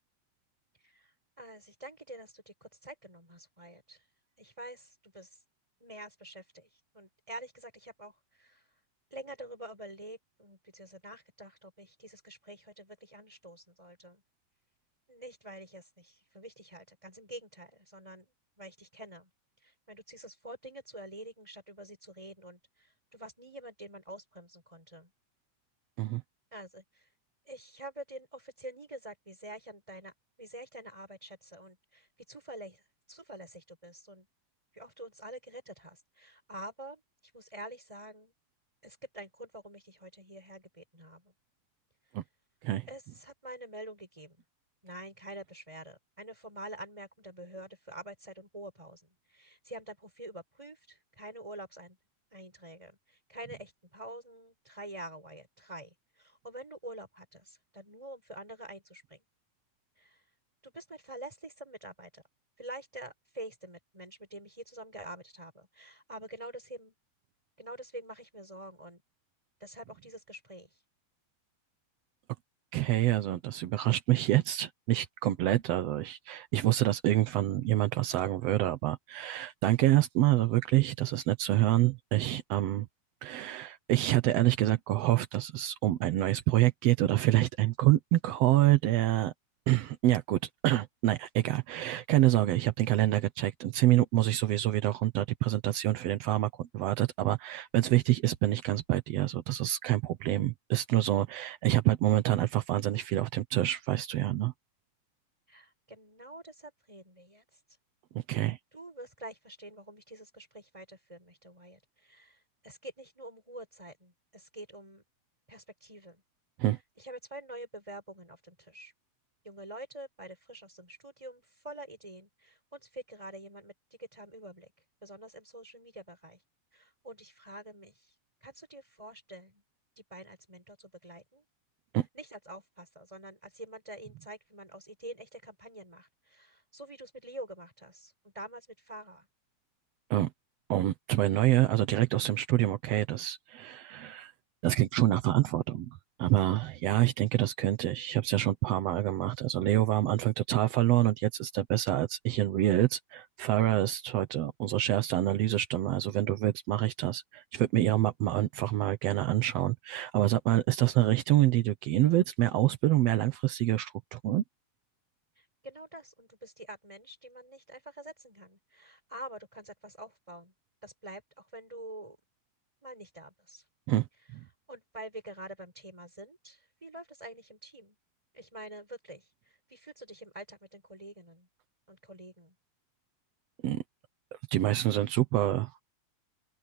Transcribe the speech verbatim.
Also, ich danke dir, dass du dir kurz Zeit genommen hast, Wyatt. Ich weiß, du bist mehr als beschäftigt. Und ehrlich gesagt, ich habe auch länger darüber überlegt und beziehungsweise nachgedacht, ob ich dieses Gespräch heute wirklich anstoßen sollte. Nicht, weil ich es nicht für wichtig halte, ganz im Gegenteil, sondern weil ich dich kenne. Ich meine, du ziehst es vor, Dinge zu erledigen, statt über sie zu reden. Und du warst nie jemand, den man ausbremsen konnte. Mhm. Also, ich habe dir offiziell nie gesagt, wie sehr ich an deine, wie sehr ich deine Arbeit schätze und wie zuverlä zuverlässig du bist und wie oft du uns alle gerettet hast. Aber ich muss ehrlich sagen, es gibt einen Grund, warum ich dich heute hierher gebeten habe. Okay. Es hat mal eine Meldung gegeben. Nein, keine Beschwerde. Eine formale Anmerkung der Behörde für Arbeitszeit und Ruhepausen. Sie haben dein Profil überprüft, keine Urlaubseinträge, keine echten Pausen, drei Jahre, Wyatt, drei. Und wenn du Urlaub hattest, dann nur, um für andere einzuspringen. Du bist mein verlässlichster Mitarbeiter. Vielleicht der fähigste mit Mensch, mit dem ich je zusammengearbeitet habe. Aber genau deswegen, genau deswegen mache ich mir Sorgen und deshalb auch dieses Gespräch. Okay, also das überrascht mich jetzt nicht komplett. Also ich, ich wusste, dass irgendwann jemand was sagen würde, aber danke erstmal, also wirklich, das ist nett zu hören. Ich, ähm, ich hatte ehrlich gesagt gehofft, dass es um ein neues Projekt geht oder vielleicht einen Kundencall, der, ja gut, naja, egal. Keine Sorge, ich habe den Kalender gecheckt. In zehn Minuten muss ich sowieso wieder runter. Die Präsentation für den Pharmakunden wartet, aber wenn es wichtig ist, bin ich ganz bei dir. Also das ist kein Problem. Ist nur so, ich habe halt momentan einfach wahnsinnig viel auf dem Tisch, weißt du ja, ne? Genau deshalb reden wir jetzt. Okay. Du wirst gleich verstehen, warum ich dieses Gespräch weiterführen möchte, Wyatt. Es geht nicht nur um Ruhezeiten, es geht um Perspektive. Hm. Ich habe zwei neue Bewerbungen auf dem Tisch. Junge Leute, beide frisch aus dem Studium, voller Ideen. Uns fehlt gerade jemand mit digitalem Überblick, besonders im Social-Media-Bereich. Und ich frage mich, kannst du dir vorstellen, die beiden als Mentor zu begleiten? Hm. Nicht als Aufpasser, sondern als jemand, der ihnen zeigt, wie man aus Ideen echte Kampagnen macht. So wie du es mit Leo gemacht hast und damals mit Farah. Ähm, um zwei neue, also direkt aus dem Studium, okay, das, das klingt schon nach Verantwortung. Aber ja, ich denke, das könnte ich. Ich habe es ja schon ein paar Mal gemacht. Also Leo war am Anfang total verloren und jetzt ist er besser als ich in Reels. Farah ist heute unsere schärfste Analysestimme. Also wenn du willst, mache ich das. Ich würde mir ihre Mappen einfach mal gerne anschauen. Aber sag mal, ist das eine Richtung, in die du gehen willst? Mehr Ausbildung, mehr langfristige Strukturen? Genau das. Und du bist die Art Mensch, die man nicht einfach ersetzen kann. Aber du kannst etwas aufbauen. Das bleibt, auch wenn du mal nicht da bist. Hm. Und weil wir gerade beim Thema sind, wie läuft es eigentlich im Team? Ich meine, wirklich, wie fühlst du dich im Alltag mit den Kolleginnen und Kollegen? Die meisten sind super.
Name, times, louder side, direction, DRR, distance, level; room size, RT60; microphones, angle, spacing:
voice 1, 1.4-4.0 4.4-5.3 5.8-6.7 6.9-8.1 8.4-8.6 9.1-14.2 15.1-19.3 19.6-25.1 26.5-26.8 27.5-30.1 30.4-32.8 33.1-34.3 34.7-37.0 37.3-38.3 38.8-41.3 42.9-44.4 44.8-49.0 49.3-52.0 52.3-59.2 60.0-60.2 60.6-62.2 62.6-66.9 67.6-69.0 69.6-70.7 105.5-107.4 108.7-112.4 112.6-115.0 115.5-116.2 117.0-118.9 119.4-123.7 124.0-124.7 125.0-126.4 126.7-127.9 128.4-129.6 130.0-131.4 132.1-139.3 165.4-170.5 170.8-172.2 172.8-173.6 174.7-178.0 178.3-179.2 179.7-181.5 181.9-182.5, right 1 dB, 10° right, 6.2 m, -47 dB
voice 2, 72.7-82.9 83.2-89.3 89.7-104.5 108.3-108.6 116.6-116.8 131.9-132.1 140.1-140.3 140.7-144.3 144.6-145.9 146.2-164.4 173.9-174.0 174.3-174.4 183.6-183.8 184.5-185.8, right 14 dB, 80° right, 1.4 m, -27 dB
open air
omnidirectional pair, 3.9 m